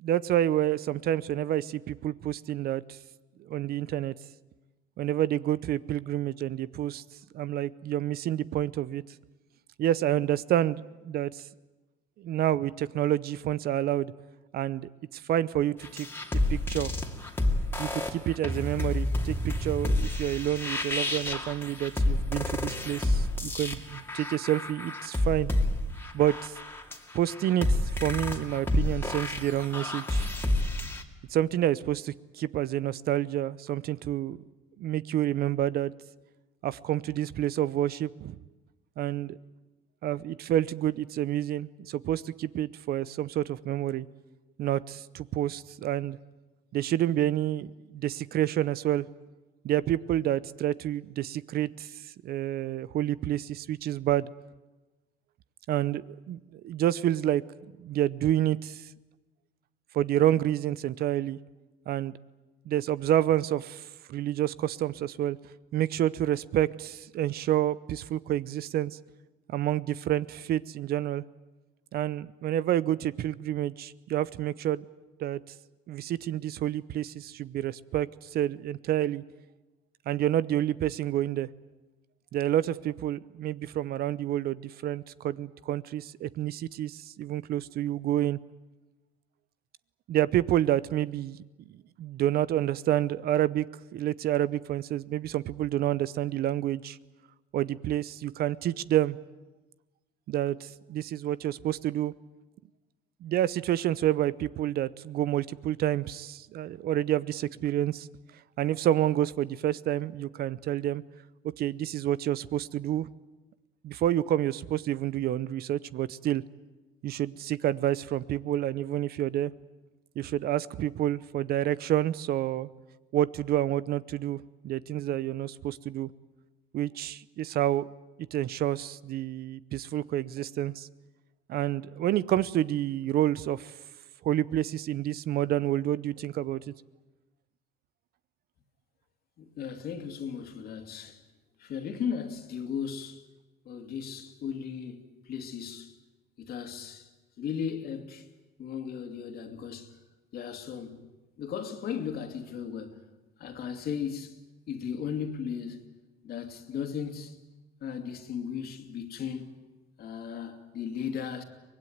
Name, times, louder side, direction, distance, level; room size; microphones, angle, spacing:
voice 1, 0.0-3.0 3.4-4.1 5.0-7.0 7.3-9.0 9.8-11.4 12.2-14.1 14.5-16.1 16.5-16.9 17.8-25.5 26.1-26.5 27.1-30.3 31.3-34.4 34.8-35.9 36.6-38.4 39.0-39.4 40.0-44.1 44.6-46.2 46.7-49.1 49.6-51.9 52.2-54.3 55.7-57.4 57.8-58.9 59.9-61.4 61.9-62.1 62.7-65.4 65.7-69.0 69.5-71.2 71.9-74.8 75.2-75.4 75.9-79.2 80.1-81.5 82.3-88.4 90.1-91.4 92.0-93.7 93.9-97.0 97.5-99.2 100.3-102.1 103.2-108.1 108.6-111.0 111.6-113.1 113.8-116.4 117.0-119.5 120.2-122.7 123.1-126.1 126.7-127.8 128.3-130.9 131.5-133.7 134.2-136.6, right 12 dB, 60° right, 0.7 m, -28 dB
sound 1, 15.8-31.0, left 1 dB, 10° left, 2.4 m, -29 dB
voice 2, 139.4-141.2 141.6-143.2 143.6-145.9 146.4-147.1 147.4-148.3 148.6-150.0 150.3-151.1 151.4-153.0 153.4-154.4 154.7-155.8 156.2-157.4 157.8-159.5 160.0-161.4, left 7 dB, 60° left, 2.6 m, -36 dB
24.5 x 19.0 x 9.3 m
supercardioid pair, 90°, 18 cm